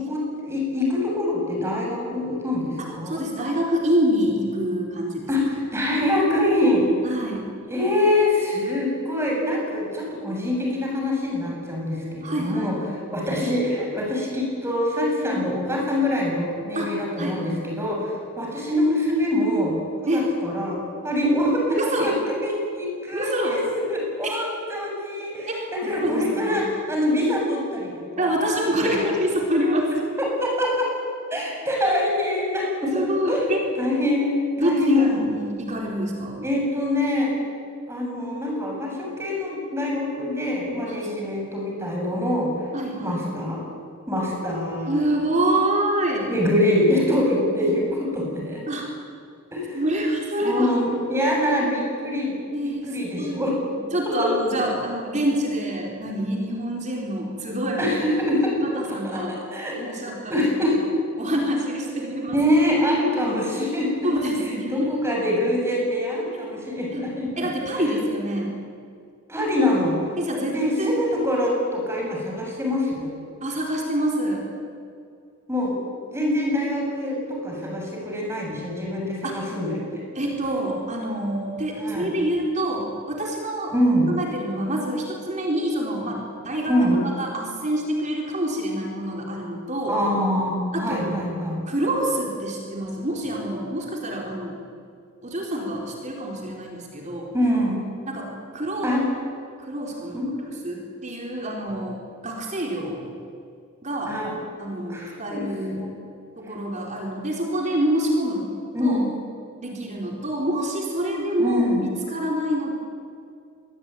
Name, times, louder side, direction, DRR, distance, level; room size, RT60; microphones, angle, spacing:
voice 1, 0.0-3.2 5.3-6.9 7.7-12.8 13.1-22.1 22.4-29.2 30.2-30.9 31.3-33.4 33.8-34.3 34.6-35.3 36.4-37.3 37.9-42.6 43.0-43.6 44.1-44.9 46.3-48.6 49.5-49.8 50.4-52.4 52.6-53.6 54.2-54.3 57.8-58.5 59.0-60.0 60.3-60.8 62.3-64.1 64.4-67.5 67.9-68.0 69.3-70.1 70.5-73.2 75.5-75.7 76.1-79.8 81.7-82.1 83.7-84.1 86.7-87.0 89.9-91.6 97.3-97.9 98.8-99.1 100.1-100.3 104.1-104.4 104.9-105.4 105.7-105.9 108.7-109.1 111.4-111.8, left 1 dB, 15° right, -2 dB, 7.9 m, -24 dB
voice 2, 3.1-5.3 7.0-7.5 12.2-12.8 16.7-17.4 20.1-20.3 21.8-22.2 23.1-23.6 24.2-24.4 25.5-25.6 26.0-26.6 28.2-30.1 32.9-33.6 34.6-36.5 40.9-41.0 42.7-43.2 44.9-46.3 48.7-48.9 49.7-50.7 52.5-52.9 53.2-57.9 58.6-59.3 59.7-60.5 61.2-62.4 64.0-64.9 66.9-67.0 67.4-68.6 70.2-71.0 73.4-74.4 79.2-79.4 80.1-83.7 84.1-90.0 90.7-91.2 91.7-94.6 95.2-97.3 98.1-98.9 99.6-100.2 100.6-102.0 102.2-103.1 103.8-104.2 104.6-105.8 106.4-108.5 108.8-109.0 109.6-112.7, right 1 dB, 35° right, 0 dB, 4.3 m, -26 dB
26.5 x 21.5 x 9.4 m, 2.2 s
head